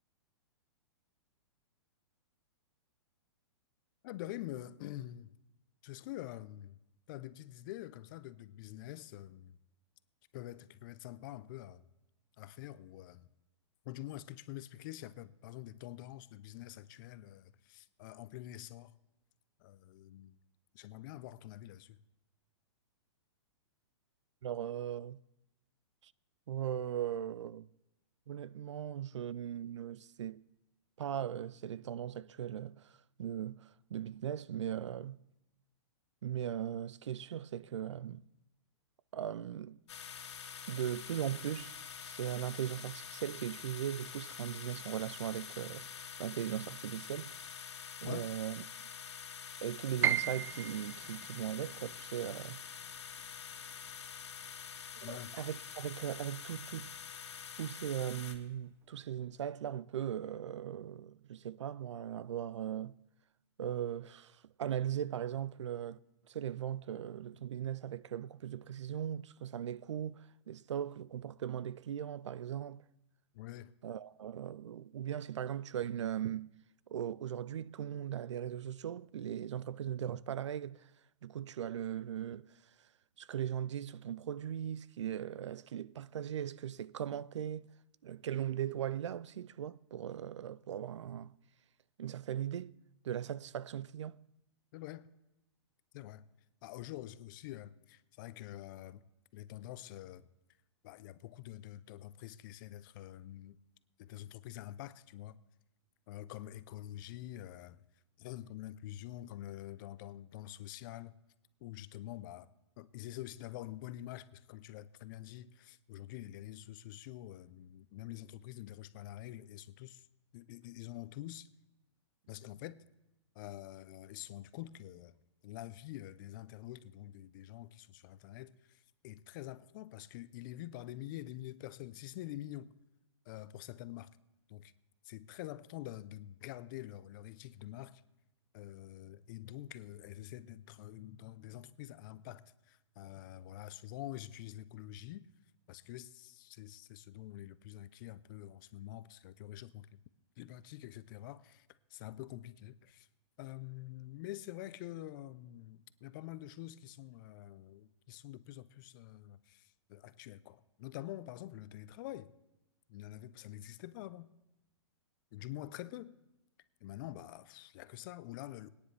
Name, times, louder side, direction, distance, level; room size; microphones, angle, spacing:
voice 1, 4.0-5.3 5.8-6.8 7.1-9.5 10.3-11.8 12.4-13.3 13.8-19.0 19.6-20.4 20.7-22.0 48.0-48.3 55.0-55.3 73.3-73.7 94.7-95.1 95.9-96.2 96.6-99.0 99.3-100.3 100.8-103.6 104.0-105.4 106.1-107.8 108.2-111.1 111.6-112.5 112.8-120.1 120.3-121.5 122.3-122.8 123.3-125.2 125.4-132.7 133.3-134.1 134.5-134.7 135.0-138.0 138.5-145.3 145.7-149.9 150.4-153.1 153.4-162.3 162.9-164.3 165.3-166.2 166.8-168.7, left 14 dB, 45° left, 0.6 m, -46 dB
voice 2, 24.4-25.2 26.0-26.1 26.5-27.7 28.3-30.4 31.0-32.9 33.2-35.2 36.2-38.2 39.1-39.8 40.7-41.8 42.0-47.3 48.0-48.9 49.6-52.6 55.0-57.0 57.6-63.0 63.6-66.0 66.3-72.8 73.8-76.5 76.9-80.9 81.2-82.6 83.2-87.7 88.0-91.3 92.0-92.7 93.0-94.2, right 10 dB, 85° right, 0.4 m, -39 dB
sound 1, 39.9-58.4, left 7 dB, 75° left, 1.7 m, -47 dB
Piano, 50.0-56.0 56.3-57.4 57.8-57.9 58.7-59.0, right 10 dB, 15° right, 0.4 m, -38 dB
19.5 x 9.9 x 3.4 m
hypercardioid pair, 130°, 15 cm